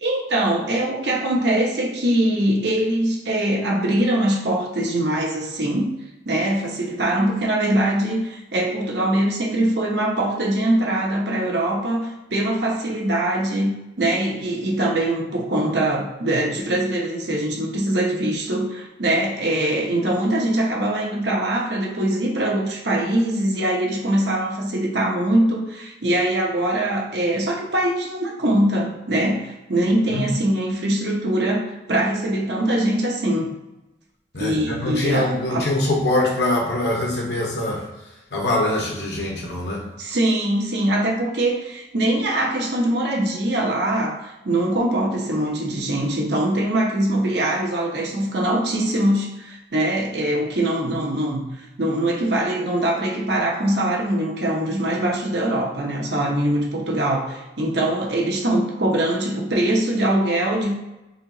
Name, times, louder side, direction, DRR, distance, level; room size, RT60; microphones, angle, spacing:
voice 1, 0.0-5.9 6.2-33.5 34.4-35.7 40.0-60.7, right 1 dB, 70° right, -1 dB, 0.9 m, -22 dB
voice 2, 34.3-37.8 38.3-39.8, left 1 dB, 70° left, -2 dB, 1.1 m, -23 dB
4.2 x 3.0 x 2.9 m, 0.98 s
head